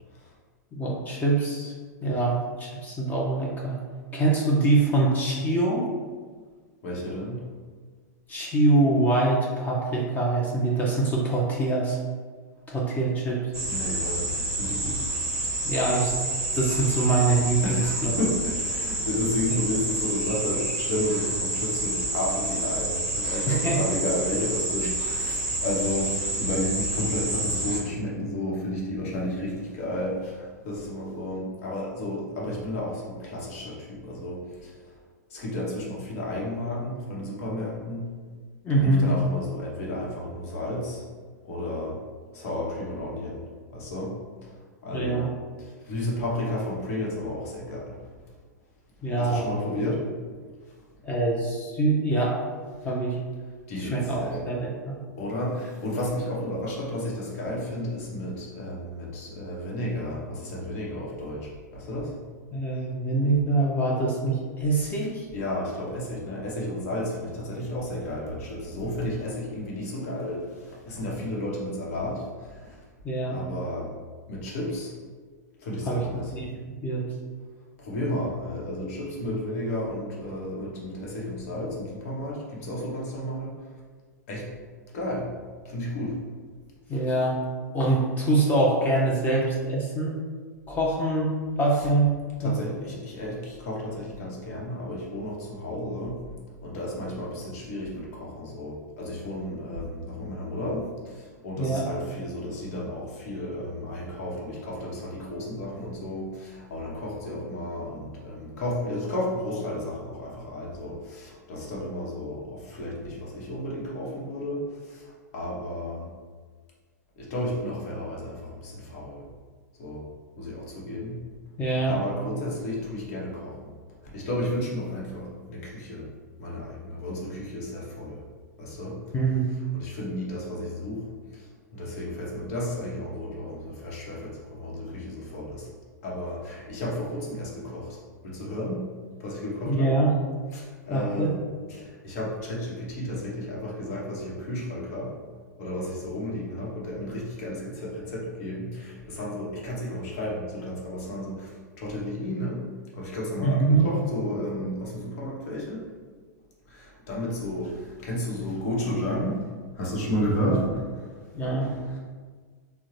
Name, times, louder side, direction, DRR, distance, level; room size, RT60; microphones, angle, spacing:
voice 1, 0.7-1.7 2.0-3.8 4.1-5.8 8.3-12.0 12.7-13.4 15.6-16.1 16.5-18.1 23.5-23.8 38.6-39.1 44.9-45.3 49.0-49.5 49.8-49.9 51.0-52.4 52.8-53.2 53.8-54.2 54.5-55.0 62.5-65.2 73.0-73.4 75.8-76.0 76.3-77.0 86.9-87.4 87.7-90.2 90.7-92.1 92.4-92.5 101.6-101.8 121.6-122.0 129.1-129.5 139.7-140.1 140.9-141.3 153.4-153.9 160.5-160.6 161.3-161.7, right 2 dB, 20° left, -3 dB, 0.5 m, -24 dB
voice 2, 6.8-7.4 13.7-15.0 17.6-34.8 35.3-38.1 38.7-41.0 41.4-42.0 42.3-43.4 43.7-44.1 44.4-44.5 44.8-45.3 45.6-48.0 49.1-50.0 53.7-54.4 55.2-62.1 65.3-72.8 73.3-74.0 74.3-74.9 75.6-76.3 77.8-83.5 84.3-84.5 84.9-85.3 85.6-86.2 91.7-91.9 92.4-96.2 96.6-116.1 117.2-119.3 119.8-120.0 120.4-121.2 121.9-123.7 124.0-126.1 126.4-128.2 128.6-129.0 129.7-131.1 131.3-135.7 136.0-138.9 139.2-139.9 140.5-141.3 141.7-145.1 145.6-152.6 152.9-155.8 156.7-159.5 159.7-161.1 161.4-162.0, left 1 dB, 55° left, -4 dB, 1.0 m, -32 dB
sound 1, 13.5-27.8, right 1 dB, 10° right, 0.8 m, -29 dB
3.6 x 2.1 x 3.0 m, 1.5 s
figure-of-eight pair, 100°, 9 cm